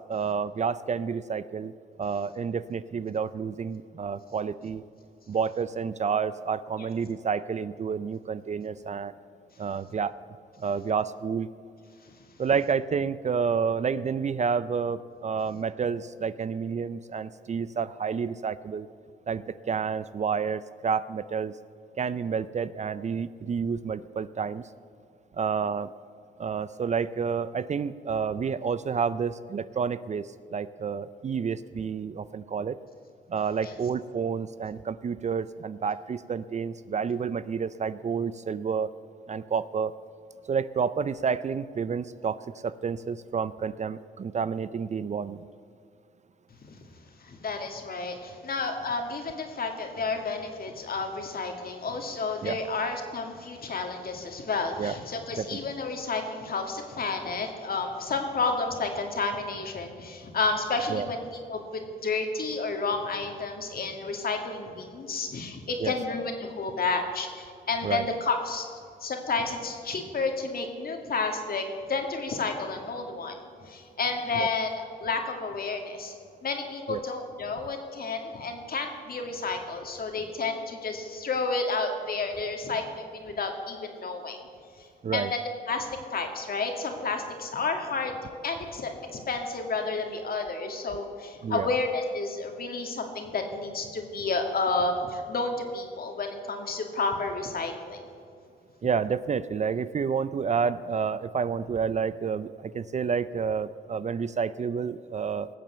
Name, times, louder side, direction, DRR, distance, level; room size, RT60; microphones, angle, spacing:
voice 1, 0.1-1.7 2.0-4.8 5.3-9.1 9.6-10.1 10.6-11.5 12.4-18.9 19.3-21.5 22.0-24.7 25.3-25.9 26.4-32.8 33.3-38.9 39.3-39.9 40.5-45.4 52.4-52.6 54.8-54.9 55.3-55.6 60.9-61.1 65.8-65.9 67.8-68.0 74.3-74.5 76.9-77.0 85.0-85.3 91.4-91.7 98.8-105.5, right 6 dB, 40° right, 15 dB, 0.5 m, -29 dB
voice 2, 47.2-68.7 69.0-71.6 71.9-73.4 73.6-74.7 75.0-76.1 76.4-84.4 84.8-84.9 85.1-85.4 85.7-88.1 88.4-98.0, left 3 dB, 55° left, 4 dB, 2.2 m, -31 dB
18.5 x 7.4 x 6.9 m, 2.3 s
cardioid pair, 70°, 19 cm